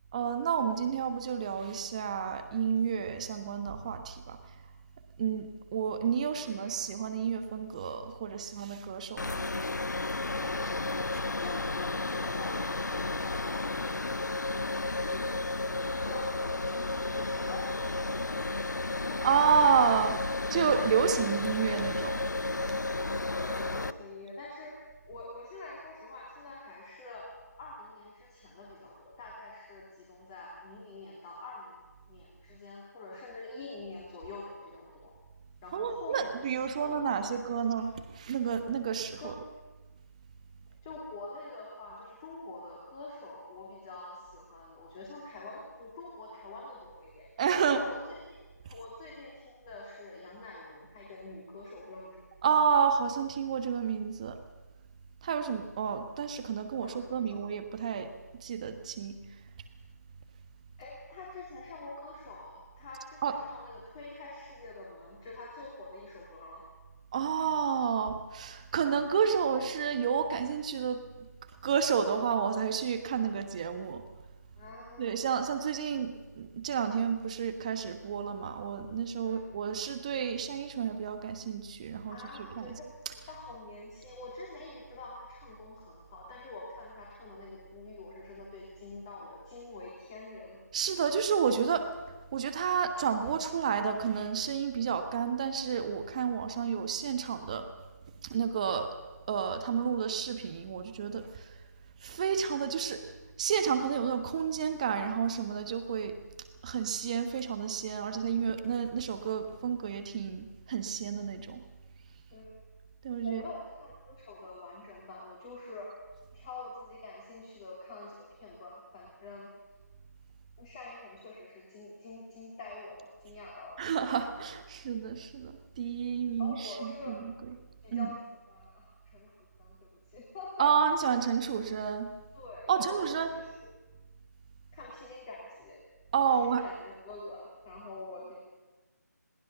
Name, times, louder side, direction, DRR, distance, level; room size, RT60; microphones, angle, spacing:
voice 1, 0.1-4.4 5.2-9.4 10.6-10.7 11.1-11.2 19.2-22.2 35.7-39.3 47.4-47.8 52.4-54.4 55.2-58.1 58.4-59.2 63.2-63.3 67.1-71.3 71.6-74.0 75.0-82.2 82.6-82.8 90.7-91.9 92.3-97.7 98.2-98.9 99.3-101.5 102.0-103.0 103.4-106.2 106.6-111.6 113.0-113.4 123.8-127.2 127.9-128.1 130.6-132.1 132.7-133.3 136.1-136.6, right 7 dB, 25° right, 8 dB, 1.2 m, -30 dB
voice 2, 6.3-6.8 11.4-15.3 15.9-19.3 23.3-24.7 25.1-27.2 27.6-31.8 32.1-35.1 35.6-37.5 39.2-39.4 40.8-47.3 47.8-52.1 56.8-57.6 60.8-66.6 74.6-75.3 79.2-79.4 82.1-82.9 83.2-90.6 112.3-112.6 113.2-115.9 116.3-119.5 120.6-123.8 126.4-127.2 127.8-128.1 128.5-130.7 132.3-133.7 134.7-135.8 136.4-138.4, left 2 dB, 20° left, -3 dB, 2.8 m, -46 dB
Janitor's Closet Ambience, 9.2-23.9, left 2 dB, 80° left, 0.9 m, -32 dB
21.0 x 18.5 x 6.8 m, 1.2 s
figure-of-eight pair, 160°, 10 cm